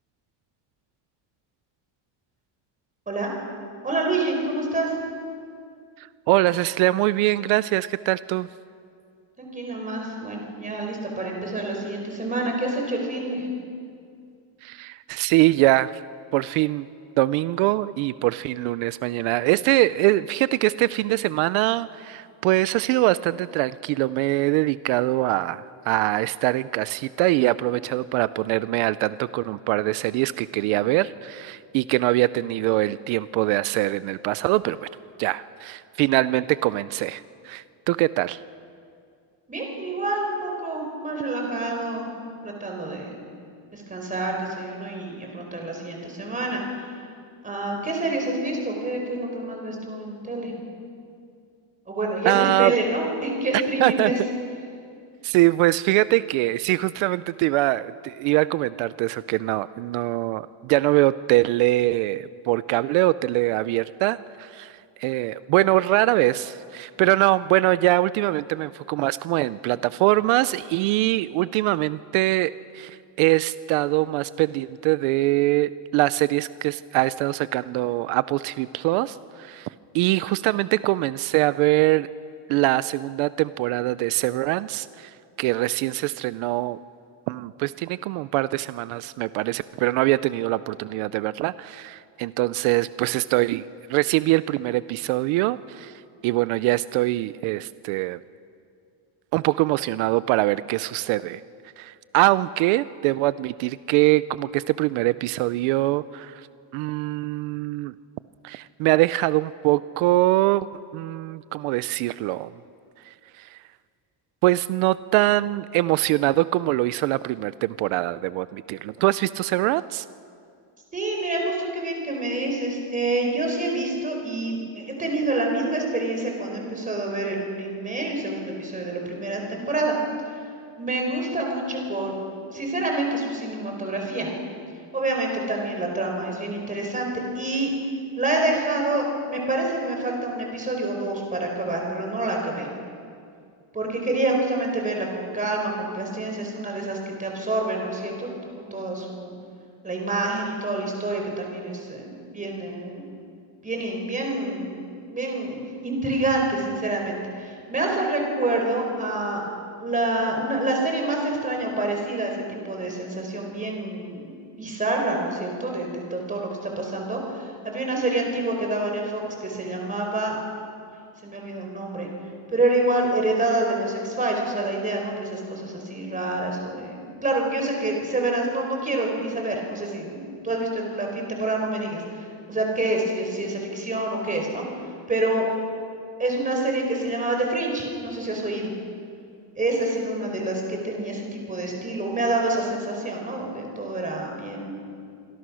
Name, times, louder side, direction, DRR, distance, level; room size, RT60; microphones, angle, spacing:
voice 1, 3.8-4.9 9.4-13.5 39.5-42.1 42.4-43.1 43.7-46.9 47.4-50.5 51.9-54.2 120.9-129.9 130.8-132.2 132.5-134.3 134.9-137.7 138.2-142.7 143.7-148.3 148.6-149.3 149.8-153.1 153.6-159.4 159.8-170.3 171.2-172.1 172.5-185.5 186.2-188.7 189.5-194.7, right 2 dB, 15° right, 1 dB, 4.8 m, -27 dB
voice 2, 6.0-8.5 14.6-15.9 16.3-16.9 17.2-34.8 35.2-38.4 52.2-52.7 53.8-54.1 55.2-79.7 79.9-82.1 82.5-85.1 85.4-86.8 87.3-93.6 93.9-95.9 96.2-98.2 99.3-101.4 101.8-106.5 106.7-107.9 108.4-110.7 110.9-112.5 113.4-113.6 114.4-120.0, right 18 dB, 85° right, 16 dB, 0.7 m, -23 dB
27.5 x 23.0 x 6.3 m, 2.3 s
cardioid pair, 165°, 48 cm